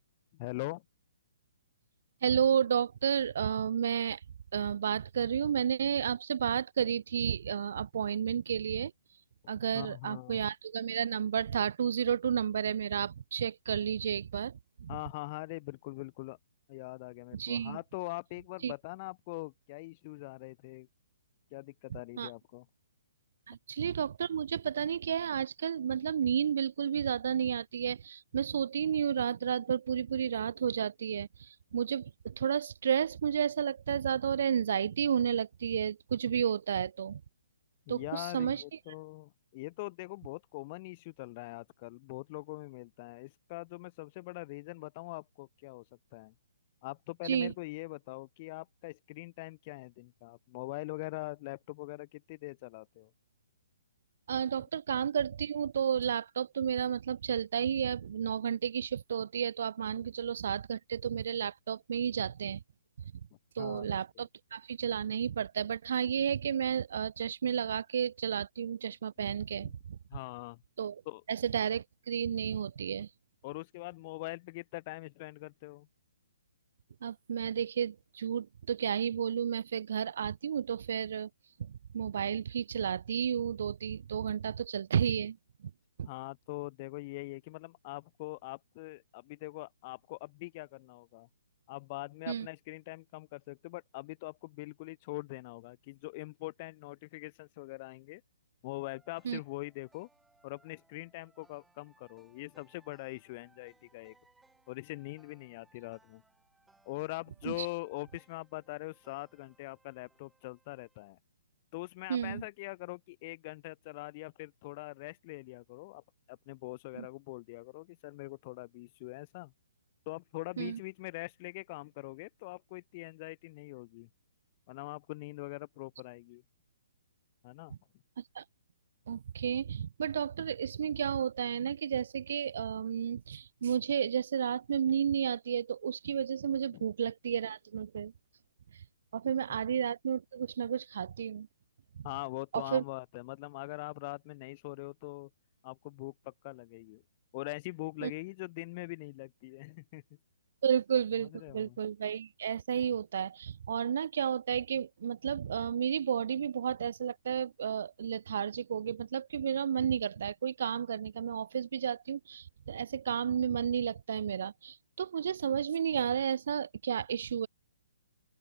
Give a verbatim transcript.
Hello. Hello doctor. अ, मैं अ, बात कर रही हूँ। मैंने आपसे बात करी थी अपॉइंटमेंट के लिए। हाँ अगर आपको हाँ। याद होगा, मेरा नंबर था टू जीरो टू नंबर है मेरा, आप चेक कर लीजिए एक बार। हाँ हाँ हाँ, अरे बिल्कुल बिल्कुल। याद आ गया मेरे को। जी। हाँ, तो आप एक बार जी। बताना, आपको क्या इश्यूज आ रहे थे, क्या दिक्कत आ रही थी हाँ, आपको? एक्चुअली डॉक्टर मुझे पता नहीं क्या है आजकल, मतलब नींद बिल्कुल भी ज्यादा नहीं आती है। मैं सोती ही नहीं हूँ, रात रात भर पूरी पूरी रात हो जाती है। मुझे थोड़ा स्ट्रेस, मुझे ऐसा लगता है ज्यादा, और एनजाइटी होने लगती है कुछ भी होता है तो तो कुछ यार समझ ये नहीं। तो ये तो देखो, बहुत कॉमन इश्यू चल रहा है आजकल, बहुत लोगों में मिलता है इसका। जो मैं सबसे बड़ा रीजन बताऊं आपको क्या हो सकता है, आप तो पहले मेरे जी। को ये बताओ कि आपका स्क्रीन टाइम क्या है दिन का। आप मोबाइल वगैरह लैपटॉप वगैरह कितनी देर चलाते हो? अ, डॉक्टर काम करती हूँ तो लैपटॉप तो मेरा मतलब चलता ही है। नौ घंटे की शिफ्ट होती है तो आप मान के चलो सात घंटे तो मेरे लैपटॉप में ही जाते हैं। तो अच्छा। लैपटॉप तो काफी चलाना ही पड़ता है, बट हाँ ये है कि मैं अ, चश्मे लगा के चलाती हूँ, चश्मा पहन के। हाँ। तो तो ऐसे डायरेक्ट स्क्रीन नहीं होती है। और उसके बाद मोबाइल पे कितना टाइम स्पेंड करते हो? अब मैं देखिए, झूठ तो क्या ही बोलूं, मैं फिर घर आती हूँ तो फिर मोबाइल भी चलाती ही हूँ, दो तीन दो घंटा तो चलता ही है। हाँ, तो देखो यही है कि मतलब आपको आपसे अभी देखो, आपको अब भी क्या करना होगा। आप बाद में हम्म। अपना स्क्रीन टाइम कम कर सकते हो, बट अभी तो आपको बिल्कुल ही छोड़ देना होगा कि जो इम्पोर्टेंट नोटिफिकेशंस वगैरह आएंगे मोबाइल पे, आप हम्म। सिर्फ वही देखो। और अपने स्क्रीन टाइम को क- कम करो। ये सबसे बड़ा इशू है एंजाइटी का एक। और इससे नींद भी नहीं आती रात में। और आप जो जी। ऑफिस में आप बता रहे हो सात घंटे आपका लैपटॉप चलता रहता है, तो उसमें आप हम्म। ऐसा किया करो कि एक घंटा चला दिया, फिर थोड़ा रेस्ट ले लिया करो। आप अपने बॉस वगैरह को बोल दिया करो कि सर मेरे को थोड़ा भी इश्यू है ऐसा। तो आप थोड़ा बीच हम्म। बीच में रेस्ट लेके काम करोगे तो आपको इतनी एंजाइटी नहीं होगी। वरना आपको नींद वगैरह प्रॉपर आएगी, है ना। अच्छा। ओके। बट डॉक्टर इसमें क्या होता है ना कि जैसे कि अम, मुझे जैसे रात में नींद नहीं आती है तो उसकी वजह से मुझे भूख लगती है रात में फिर, और फिर मैं आधी रात में उठ के कुछ ना कुछ खाती हूँ। हाँ, वो तो और फिर आम बात है। मतलब अगर आप रात में नहीं सो रहे हो तो आपको भूख पक्का लगेगी। और ऐसी भूख लगेगी जो दिन में भी नहीं लगती है। बिल्कुल समझ बिल्कुल रहे हो? बिल्कुल भाई, ऐसा ही होता है। और ना क्या होता है कि मतलब अ, मेरी बॉडी भी बहुत ऐसा लगता है लेथार्जिक हो गई, मतलब कि मेरा मन नहीं करता है कोई काम करने का। मैं ऑफिस भी जाती हूँ तो ऐसे काम में मन नहीं लगता है मेरा। तो मुझे समझ में नहीं आ रहा है ऐसा क्या इशू है।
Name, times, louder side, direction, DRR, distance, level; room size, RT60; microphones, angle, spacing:
voice 1, 0.3-0.8 9.7-10.4 14.9-16.4 16.7-20.9 21.5-22.7 37.9-45.8 46.1-46.3 46.8-53.1 63.6-64.2 69.6-69.7 70.1-70.6 71.1-71.2 73.4-75.9 86.1-91.3 91.7-98.2 98.6-100.1 100.4-104.2 104.7-106.2 106.8-111.2 111.7-116.0 116.3-119.5 120.1-124.1 124.7-126.4 127.4-127.7 136.7-136.9 142.0-145.3 145.6-147.0 147.3-150.0 151.4-151.8, left 22 dB, 25° left, 2.3 m, -43 dB
voice 2, 2.2-4.2 4.5-8.9 9.5-15.0 17.3-17.8 18.6-18.7 22.2-22.3 23.5-37.2 37.9-38.6 47.2-47.5 54.3-62.6 63.0-63.1 63.6-70.0 70.8-71.0 71.3-73.1 77.0-81.3 81.6-85.7 86.0-86.1 92.3-92.5 99.2-99.4 107.5-107.6 112.1-112.4 117.0-117.1 120.6-120.8 128.4-128.5 129.1-138.1 139.1-141.5 141.9-142.1 142.5-142.8 148.0-148.1 150.6-167.5, right 8 dB, 50° right, 0.4 m, -32 dB
sound 1, 98.7-111.1, right 3 dB, 5° right, 6.4 m, -68 dB
open air
hypercardioid pair, 175°, 0 cm